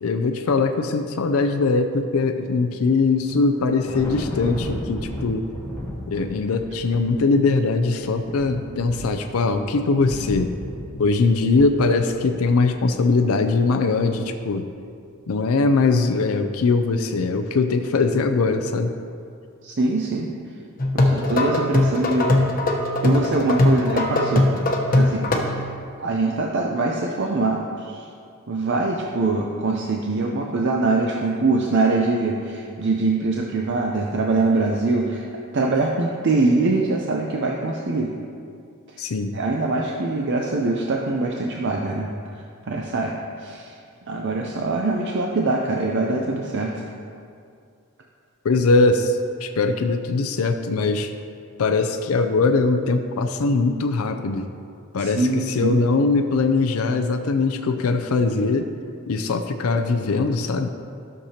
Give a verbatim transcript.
Eu vou te falar que eu sinto saudade da época em que isso parecia distante, que, tipo, eu ainda tinha muita liberdade só para pensar, tipo, ah, o que que eu vou ser? Hoje em dia parece que tem uma responsabilidade maior de, tipo, não é mais é, o que eu vou ser, é o que eu tenho que fazer agora, sabe? Sim, sim. Eu tenho essa impressão que quando você alguma coisa já passou. Assim, a gente tá, tá- vai se formar, vai, tipo, conseguir alguma coisa na área de concurso, na área de, de, de empresa privada, trabalhar no Brasil. Trabalhar com T I, a gente já sabe que vai conseguir. Sim. Ainda mais que, graças a Deus, está com bastante vaga, né? Pra essa área. Agora é só realmente lapidar, cara, e vai dar tudo certo. Pois é, espero que dê tudo certo, mas parece que agora o tempo passa muito rápido. Parece que Sim, se eu sim. não me planejar exatamente o que eu quero fazer e só ficar vivendo, sabe?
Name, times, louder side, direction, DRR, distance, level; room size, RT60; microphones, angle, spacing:
voice 1, 0.0-5.5 6.1-10.5 11.0-14.7 15.3-18.9 39.0-39.4 48.4-51.1 51.6-54.5 54.9-58.7 59.1-60.7, left 3 dB, 85° left, 7 dB, 0.5 m, -21 dB
Thunder, 3.2-12.7, equal, 10° left, 1.2 m, -35 dB
voice 2, 19.6-20.3 20.9-22.3 23.0-24.5 24.9-25.3 26.0-28.0 28.5-35.3 35.5-38.1 39.3-42.1 42.6-43.8 44.1-46.8 55.0-55.8, right 3 dB, 55° right, 0 dB, 0.6 m, -23 dB
sound 1, 20.8-25.4, left 2 dB, 40° left, 1.0 m, -20 dB
13.5 x 6.6 x 2.8 m, 2.4 s
head